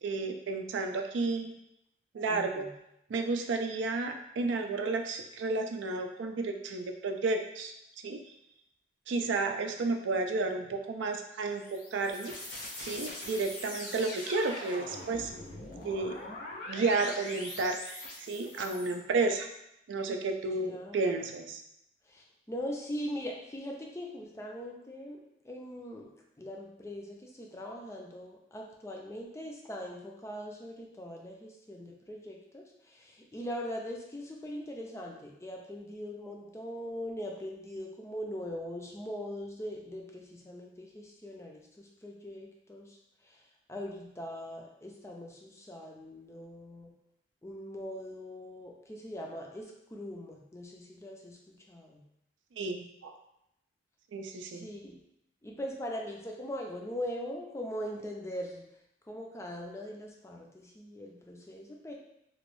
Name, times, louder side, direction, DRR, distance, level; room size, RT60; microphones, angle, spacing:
voice 1, 0.0-1.5 2.1-2.6 3.1-7.7 8.0-8.2 9.1-12.3 12.8-15.3 15.8-16.2 16.7-19.5 19.9-21.6 52.6-53.2 54.1-54.7, right 3 dB, 85° right, 5 dB, 0.4 m, -32 dB
voice 2, 2.3-2.7 20.6-21.4 22.0-46.9 47.4-52.0 54.5-55.0 55.4-58.7 59.0-61.9, equal, 15° left, 0 dB, 0.3 m, -41 dB
sound 1, 11.3-18.9, left 1 dB, 85° left, 0.9 m, -43 dB
3.0 x 2.6 x 3.1 m, 0.80 s
head